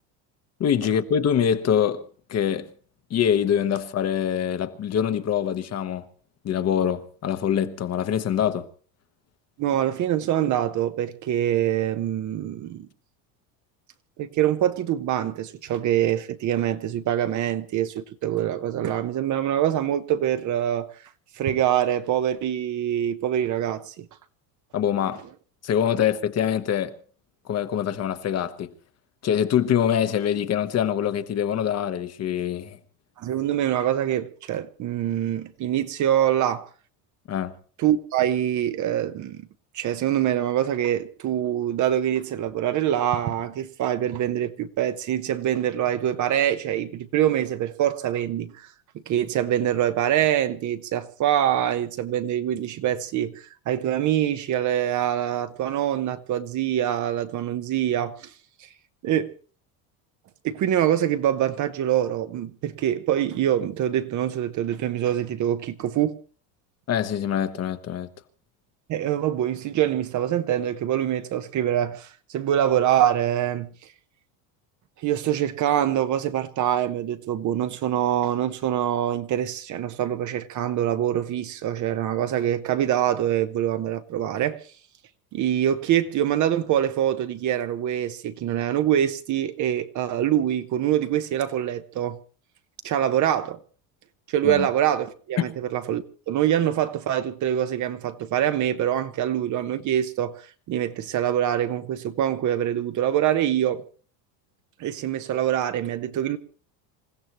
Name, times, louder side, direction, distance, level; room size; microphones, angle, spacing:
voice 1, 0.6-2.0 2.3-2.7 3.1-6.1 6.4-8.7 24.7-25.2 25.6-27.0 27.5-28.7 29.2-32.8 37.3-37.5 66.9-68.1 94.4-94.7 95.4-95.5, left 9 dB, 35° left, 1.2 m, -24 dB
voice 2, 9.6-12.9 14.2-20.9 21.3-24.1 33.2-36.7 37.8-39.4 39.7-48.7 49.1-58.3 58.6-58.7 59.0-59.3 60.4-66.2 68.9-73.7 75.0-84.6 85.3-92.2 92.8-93.6 94.3-103.8 104.8-106.4, right 11 dB, 40° right, 1.0 m, -24 dB
27.5 x 15.5 x 3.1 m
cardioid pair, 140°, 46 cm